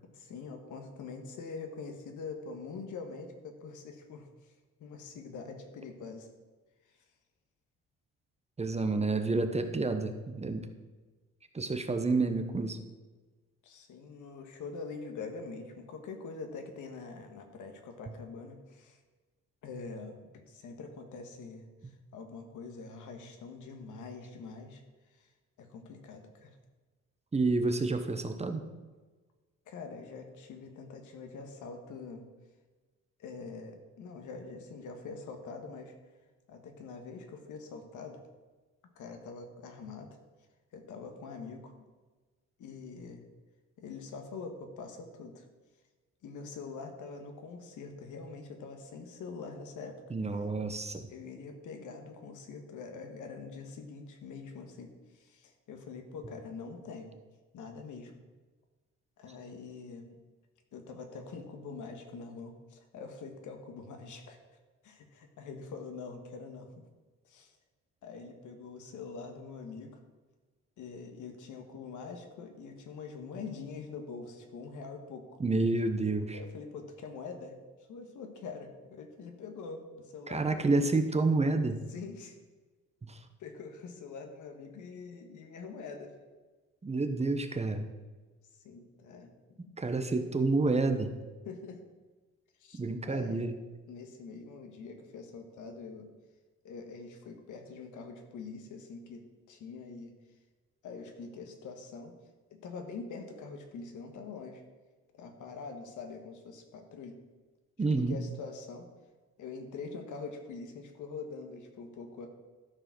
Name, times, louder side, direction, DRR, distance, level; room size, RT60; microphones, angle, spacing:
voice 1, 0.1-4.5 4.8-6.3 13.6-19.0 19.6-24.8 25.1-25.3 25.6-26.6 29.7-32.3 33.2-35.9 36.5-38.2 38.9-40.2 40.7-41.7 42.6-43.2 43.8-45.5 46.2-50.0 51.1-57.1 57.5-58.1 59.2-60.2 60.7-64.4 64.8-66.7 67.2-67.6 68.0-70.0 70.8-75.4 76.3-77.6 77.9-80.8 81.9-82.4 83.4-86.1 88.6-89.7 91.4-91.8 92.6-92.8 93.0-93.5 93.9-96.1 96.6-100.1 100.8-102.1 102.6-104.6 105.1-107.2 107.9-108.9 109.4-112.3, left 4 dB, 80° left, 5 dB, 1.5 m, -44 dB
voice 2, 8.6-10.7 11.5-12.8 27.3-28.6 50.1-51.1 75.4-76.4 80.3-81.8 83.1-83.2 86.8-87.9 89.8-91.1 92.8-93.6 107.8-108.2, right 3 dB, 20° right, 7 dB, 0.9 m, -29 dB
13.0 x 4.8 x 6.1 m, 1.3 s
cardioid pair, 90°, 30 cm